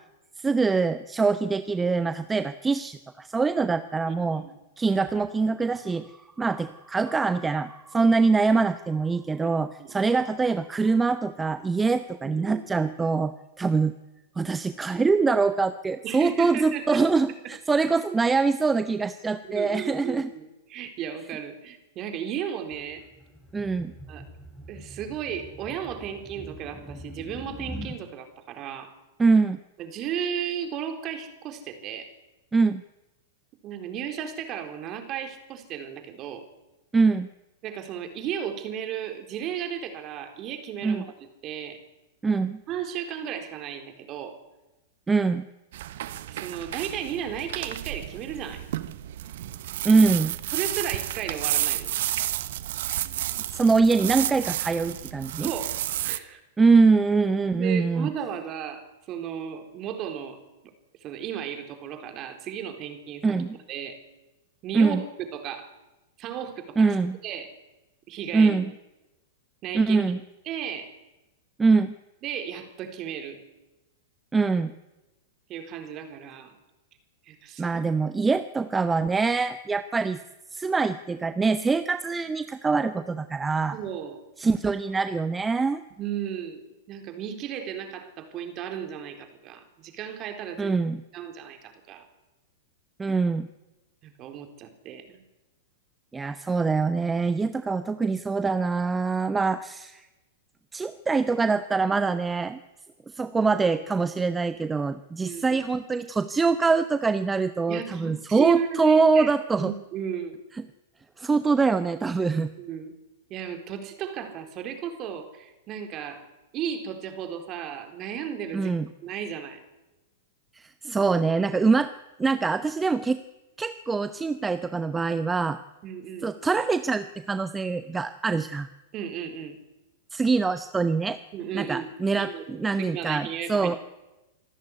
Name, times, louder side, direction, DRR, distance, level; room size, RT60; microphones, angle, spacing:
voice 1, 0.4-4.4 4.8-13.9 14.4-20.3 23.5-23.9 29.2-29.6 32.5-32.8 36.9-37.3 40.8-41.0 42.2-42.6 45.1-45.4 49.8-50.3 53.5-55.5 56.6-58.1 63.2-63.6 64.7-65.0 66.8-67.2 68.3-68.7 69.7-70.2 71.6-71.9 74.3-74.7 77.6-80.2 80.5-83.8 84.4-85.8 90.6-91.0 93.0-93.5 96.1-100.1 100.7-102.6 103.1-109.7 111.2-112.5 118.5-118.9 120.5-121.9 122.2-123.2 123.6-125.6 126.2-128.7 130.1-131.2 131.5-133.8, right 4 dB, 15° right, 11 dB, 0.9 m, -24 dB
voice 2, 4.1-4.6 9.4-9.5 9.8-10.0 12.2-12.6 16.0-17.0 17.4-17.5 19.4-23.0 24.1-24.2 24.7-28.9 29.8-32.1 33.6-36.5 37.6-41.8 42.7-44.4 46.3-48.6 50.5-51.9 55.4-56.4 57.5-58.8 59.1-60.4 61.0-63.3 63.7-64.0 64.6-65.7 66.2-67.0 67.2-67.5 68.1-68.6 69.6-70.0 70.5-70.9 72.2-73.4 75.5-76.5 77.3-77.9 83.7-84.2 86.0-86.6 86.9-90.8 91.1-92.0 94.0-95.2 105.2-105.6 107.7-109.3 109.6-110.3 112.2-112.3 112.6-112.9 113.3-116.2 116.5-118.7 119.0-119.6 125.8-126.3 128.9-129.6 131.3-131.9 132.2-133.8, right 8 dB, 35° right, 6 dB, 4.1 m, -34 dB
sound 1, 22.7-28.0, equal, 5° left, 5.4 m, -42 dB
sound 2, 45.7-56.2, right 13 dB, 65° right, 1.1 m, -31 dB
26.0 x 13.5 x 10.0 m, 1.0 s
hypercardioid pair, 105°, 0 cm